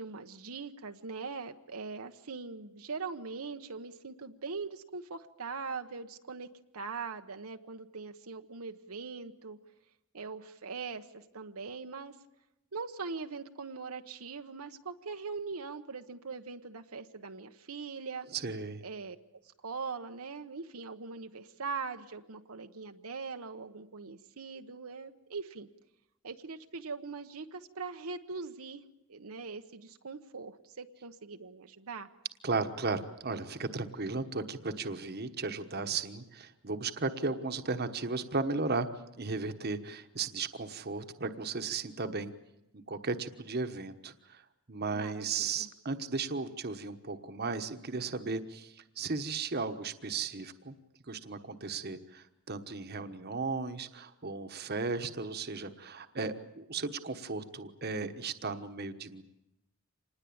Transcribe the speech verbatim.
umas dicas, né, eh, assim, geralmente eu me sinto bem desconfortável, desconectada, né, quando tem, assim, algum evento, eh, ou festas também, mas não só em evento comemorativo, mas qualquer reunião, por exemplo, o evento da festa da minha filha, Sei. eh, da escola, né, enfim, algum aniversário de alguma coleguinha dela ou algum conhecido, eh, enfim. Eu queria te pedir algumas dicas para reduzir, né, esse desconforto. Você conseguiria me ajudar? Claro, claro. Olha, fica tranquila, estou aqui para te ouvir, te ajudar sim. Vou buscar aqui algumas alternativas para melhorar e reverter esse desconforto para que você se sinta bem em qualquer tipo de evento. Mas Maravilha. antes, deixa eu te ouvir um pouco mais e queria saber se existe algo específico que costuma acontecer tanto em reuniões ou festas, ou seja, eh, o seu desconforto, eh, está no meio de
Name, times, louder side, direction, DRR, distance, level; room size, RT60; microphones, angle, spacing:
voice 1, 0.0-6.5 6.7-9.6 10.1-12.1 12.7-18.3 18.8-19.2 19.6-25.7 26.2-28.8 29.1-32.1 44.9-45.7, right 4 dB, 85° right, 6 dB, 1.1 m, -41 dB
voice 2, 18.3-18.8 32.4-38.9 39.2-42.3 42.7-44.4 44.7-50.7 51.1-59.2, right 4 dB, 50° right, 8 dB, 1.3 m, -35 dB
26.5 x 20.0 x 8.7 m, 0.91 s
head